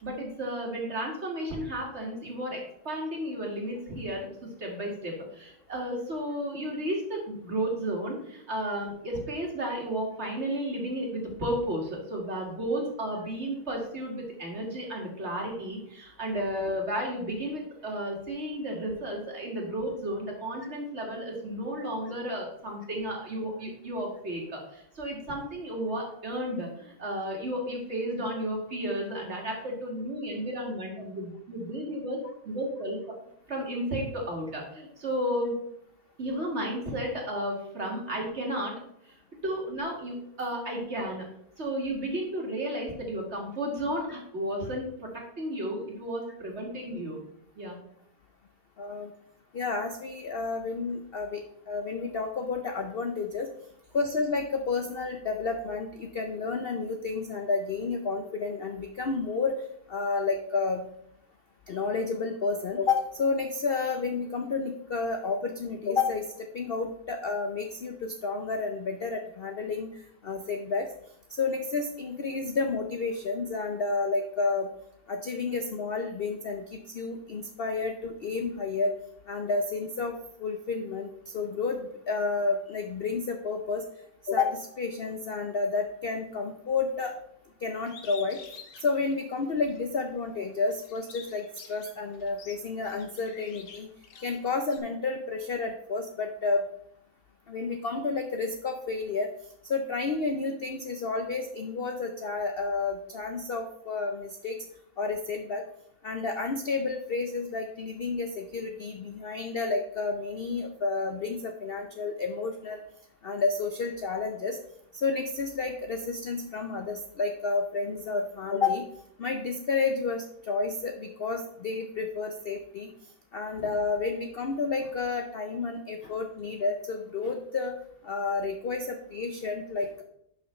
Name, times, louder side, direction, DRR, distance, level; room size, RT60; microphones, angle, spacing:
voice 1, 0.0-4.3 4.6-32.2 32.4-33.1 33.5-35.5 36.2-38.7 39.0-39.1 39.4-41.3 41.6-47.2 47.6-47.8, right 1 dB, 45° right, -1 dB, 2.2 m, -33 dB
voice 2, 48.8-49.1 49.5-53.5 53.9-59.5 59.9-60.9 61.7-70.9 71.3-74.7 75.1-78.9 79.3-83.8 84.2-87.2 87.6-88.4 88.8-93.9 94.2-96.7 97.5-99.3 99.6-104.6 105.0-105.6 106.0-112.8 113.2-114.6 114.9-118.9 119.2-122.9 123.3-127.7 128.0-130.0, left 4 dB, 55° left, 5 dB, 0.7 m, -30 dB
Bird, 87.9-89.8 90.3-94.8, left 6 dB, 80° left, 1.5 m, -49 dB
11.5 x 6.0 x 3.1 m, 0.74 s
omnidirectional pair, 1.7 m